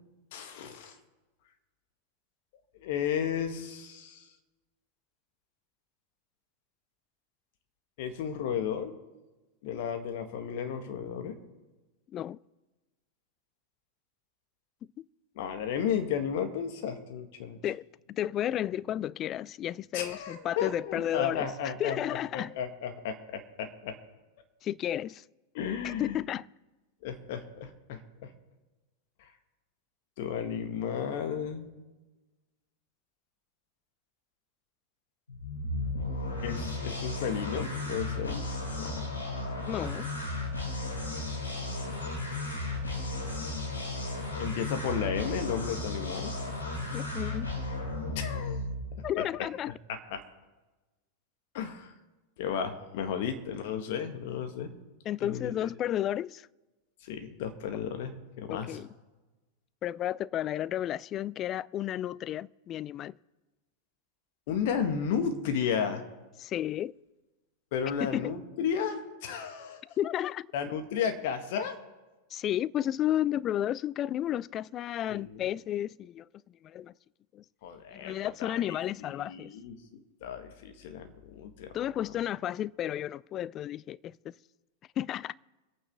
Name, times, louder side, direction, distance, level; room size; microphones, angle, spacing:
voice 1, 0.3-1.0 2.8-4.3 8.0-8.9 9.6-11.4 15.3-17.6 19.9-22.0 22.3-24.0 25.5-26.2 27.0-28.3 30.2-31.7 36.4-38.4 38.8-39.1 44.4-46.3 48.1-48.6 49.2-49.3 49.9-50.2 51.5-51.9 52.4-54.7 55.2-55.6 57.0-58.8 64.5-66.0 67.7-69.8 70.5-71.8 75.1-75.5 77.6-78.8 79.3-81.7, left 7 dB, 50° left, 1.7 m, -33 dB
voice 2, 17.6-22.6 24.6-25.2 25.8-26.5 39.7-40.1 46.9-47.5 49.0-49.7 55.1-56.5 58.5-58.9 59.8-63.2 66.4-66.9 68.0-68.3 70.0-70.5 72.3-76.3 76.6-76.9 77.3-77.4 77.9-79.5 81.7-84.3 85.0-85.3, left 11 dB, 30° left, 0.3 m, -32 dB
sound 1, 35.3-49.1, left 2 dB, 80° left, 2.9 m, -34 dB
24.5 x 9.0 x 3.7 m
figure-of-eight pair, 90°, 0 cm